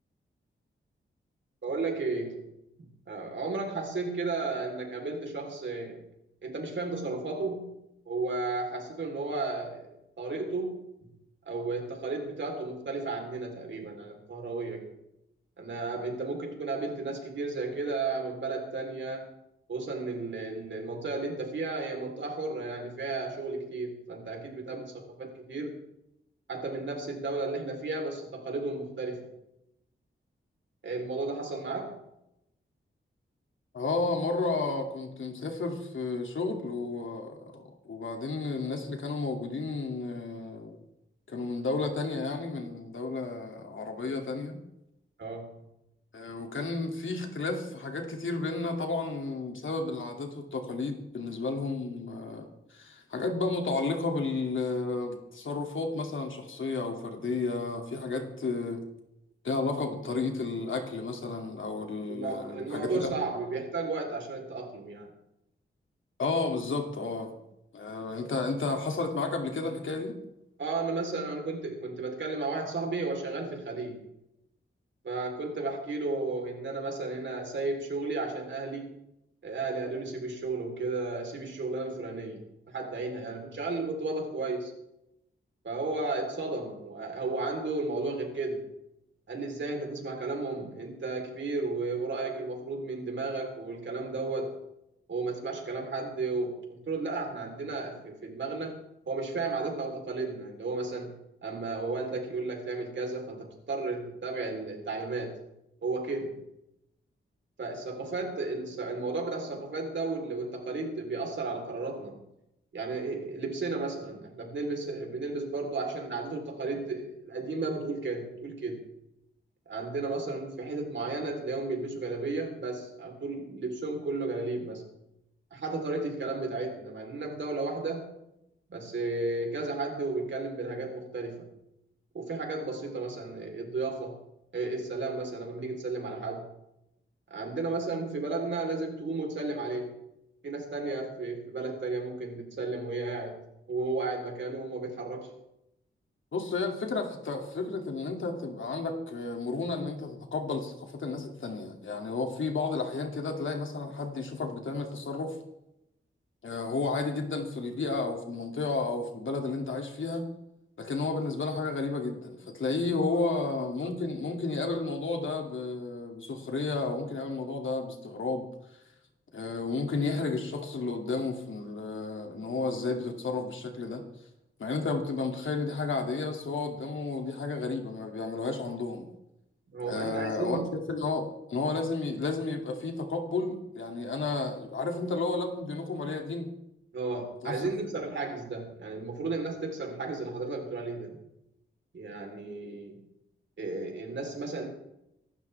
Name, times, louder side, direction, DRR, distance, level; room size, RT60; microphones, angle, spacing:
voice 1, 1.6-2.5 2.8-6.0 6.4-7.7 8.1-10.8 11.5-14.8 15.6-19.3 19.7-25.8 26.5-29.3 30.8-32.0 45.2-45.6 62.1-65.1 70.6-74.1 75.0-79.0 79.4-84.7 85.6-88.7 89.3-94.6 95.1-98.8 99.1-101.1 101.4-105.4 105.8-106.4 107.6-112.2 112.7-118.8 119.7-124.9 125.5-128.1 128.7-131.5 132.1-134.2 134.5-136.5 137.3-139.9 140.4-143.4 143.7-145.3 163.1-163.3 179.7-180.7 186.9-191.2 191.9-193.0 193.6-194.7, right 3 dB, 65° right, 2 dB, 3.9 m, -33 dB
voice 2, 33.7-40.8 41.3-44.6 46.1-58.8 59.4-63.1 66.2-67.3 67.7-70.2 146.3-155.4 156.4-160.2 160.8-168.4 169.3-174.0 174.6-179.1 179.9-186.5 187.4-187.6, left 3 dB, 70° left, 3 dB, 2.6 m, -32 dB
25.0 x 12.5 x 3.5 m, 0.83 s
wide cardioid pair, 155°, 21 cm